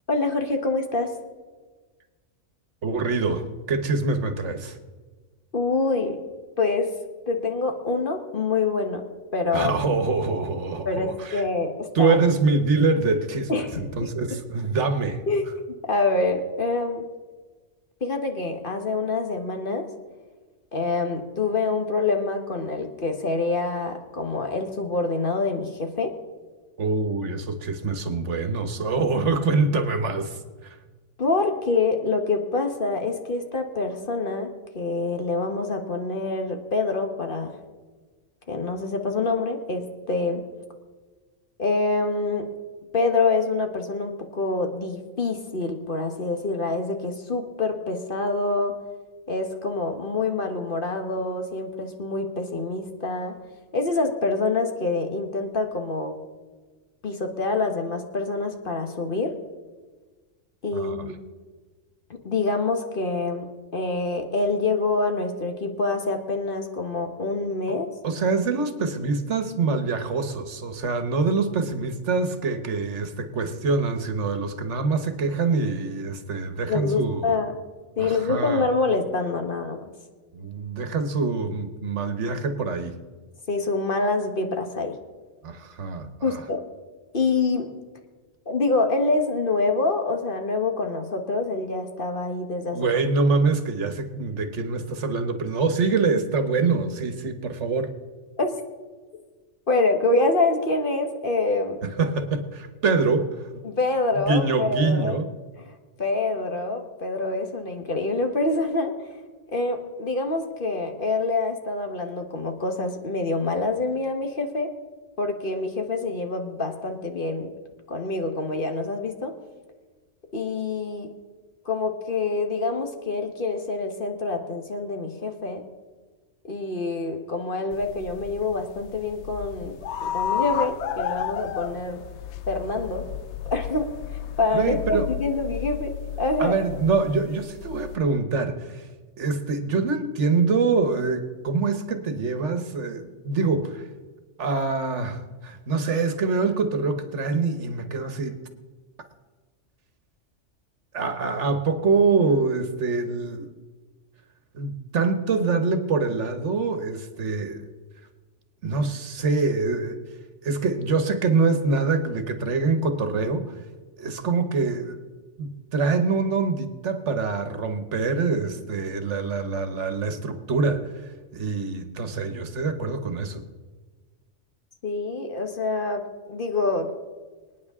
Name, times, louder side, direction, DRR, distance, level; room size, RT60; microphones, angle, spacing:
voice 1, 0.1-1.2 5.5-6.2 6.6-6.9 7.3-9.0 9.3-10.0 10.8-12.2 13.5-14.1 15.3-15.5 15.8-17.0 18.0-19.9 20.7-26.1 31.2-37.6 38.5-40.4 41.6-42.5 42.9-48.8 49.3-53.4 53.7-56.2 57.0-59.4 60.6-61.1 62.1-63.5 63.7-67.9 76.7-77.5 78.0-79.9 83.5-85.0 86.2-86.6 87.1-87.7 88.4-92.9 98.4-98.6 99.7-101.8 103.6-105.2 105.6-109.1 109.5-114.7 115.2-117.5 117.9-119.4 120.3-121.1 121.6-125.6 126.4-129.8 130.0-132.0 132.5-133.1 133.5-136.5 174.8-176.0 176.3-176.9, left 3 dB, 45° left, 5 dB, 1.4 m, -26 dB
voice 2, 2.8-4.8 9.5-11.4 11.9-15.2 26.8-30.8 60.7-61.1 68.0-77.3 78.0-78.6 80.3-83.0 85.4-86.4 92.7-97.9 101.8-103.5 104.1-105.3 134.5-135.1 136.4-138.9 139.2-143.9 144.4-148.4 150.9-153.5 154.5-157.6 158.6-160.0 160.4-163.6 164.0-165.0 165.4-173.4, right 4 dB, 75° right, 8 dB, 1.4 m, -25 dB
sound 1, 127.7-138.0, left 9 dB, 70° left, 0.8 m, -32 dB
26.0 x 9.5 x 3.6 m, 1.4 s
omnidirectional pair, 1.2 m